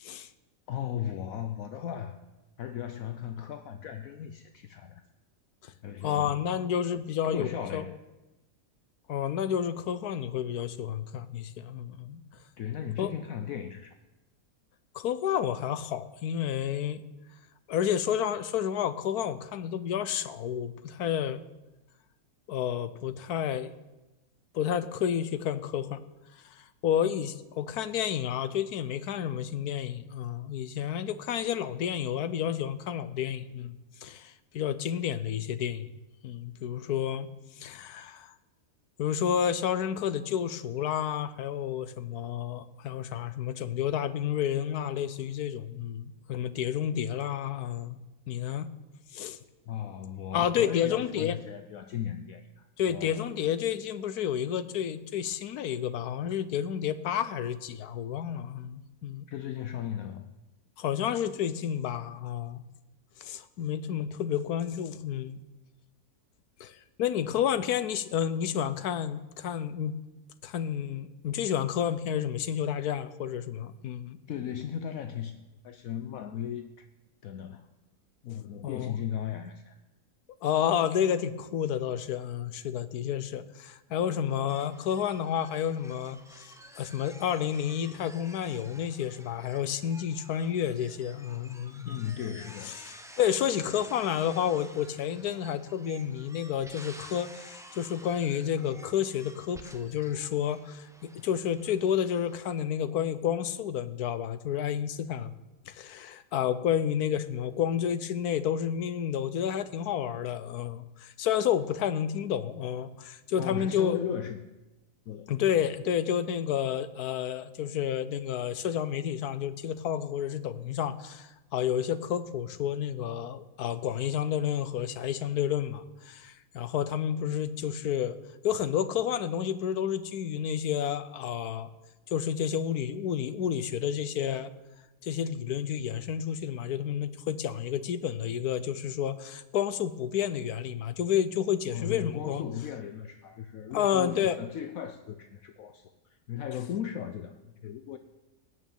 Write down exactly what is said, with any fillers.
哦，我我的话还是比较喜欢看科幻、战争一些题材的，还有一些啊，那就是比较特有比较效类的。哦，那就是科幻你会比较喜欢看一些，嗯嗯。对，那你最近科看的电影是啥？科幻我还好，因为而且说上说实话，科幻我看的都比较少，我不太呃不太不太刻意去看科幻。我以我看电影啊，最近也没看什么新电影啊，以前就看一些老电影，我还比较喜欢看老电影，嗯，比较经典的一些电影，嗯，比如说比如说《肖申克的救赎》啦，还有什么还有啥什么《拯救大兵瑞恩》啦，类似于这种，嗯，什么《碟中谍》啦，啊，你呢？啊，啊，对，我我也比较喜《碟中谍》，欢一些比较经典的电影啊，什对，《碟中么谍》最近不是有一个最最新的一个吧？好像是《碟中谍八》还是几啊？我忘了，嗯嗯，是最近上映的吗？好像是最近吧，啊，没怎么特别关注，嗯。那你科幻片你喜嗯、你喜欢看看嗯看你最喜欢科幻片是什么？星球大战或者什么？嗯对对，星球大战挺喜，还喜欢漫威等等的，那个变形金哦刚呀这些。哦，那个挺酷的倒是，嗯，是的，的确是。还有什么科幻的话，还有什么呃什么二零零一太空漫游那些是吧？还有星际穿越这些，嗯嗯。嗯，对，是的。对，说起科幻来的话，我我前一阵子还特别迷那个，就是科，就是关于这个科学的科普，就是说，就是最多的就是看的那个关于光速的，你知道吧？就是爱因斯坦啊，关于那个什么光锥之内都是命运的，我觉得还挺好玩的，嗯。虽然说我不太能听懂，嗯，就他哦，是相对们就论是吗？说的。对对，就那个呃，就是那个社交媒体上，就 TikTok 或者是抖音上，啊、有一些科普说那个啊、广义相对论和狭义相对论嘛。然后他们不是就是有很多科幻的东西，不是都是基于那些啊、就是这些物理物理物理学的这些这些理论去延伸出去的嘛？就他们会讲一个基本的一个，就是说光速不变的原理嘛，就为就会解释哦，为对，什么光。光速不变理论是吧？就是任何嗯，东西的对，最快速度只能是光速，因为它有个公式啊，这个，就是如果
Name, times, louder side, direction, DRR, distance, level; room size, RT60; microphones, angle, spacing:
voice 1, 0.7-2.2 2.6-5.0 5.8-6.5 7.2-7.9 12.6-13.9 49.7-53.3 59.3-60.3 74.3-76.9 77.2-77.7 78.2-79.8 91.9-92.9 113.4-114.4 115.1-115.3 141.7-148.0, left 9 dB, 70° left, 9 dB, 1.1 m, -36 dB
voice 2, 6.0-7.8 9.1-12.2 13.0-13.1 14.9-17.0 17.7-21.4 22.5-23.7 24.5-26.0 26.4-35.9 36.2-37.3 37.6-38.3 39.0-48.0 48.3-48.7 49.1-49.4 50.3-51.4 52.8-59.3 60.8-62.6 63.2-65.4 66.6-70.0 70.4-74.2 78.6-79.0 80.4-92.0 92.9-105.3 105.7-114.0 115.3-128.2 128.4-131.7 132.1-134.5 135.0-142.4 143.7-144.4, left 9 dB, 85° left, 14 dB, 1.3 m, -30 dB
sound 1, 84.5-102.5, equal, 5° right, 0.6 m, -52 dB
17.5 x 6.3 x 9.1 m, 1.1 s
omnidirectional pair, 1.6 m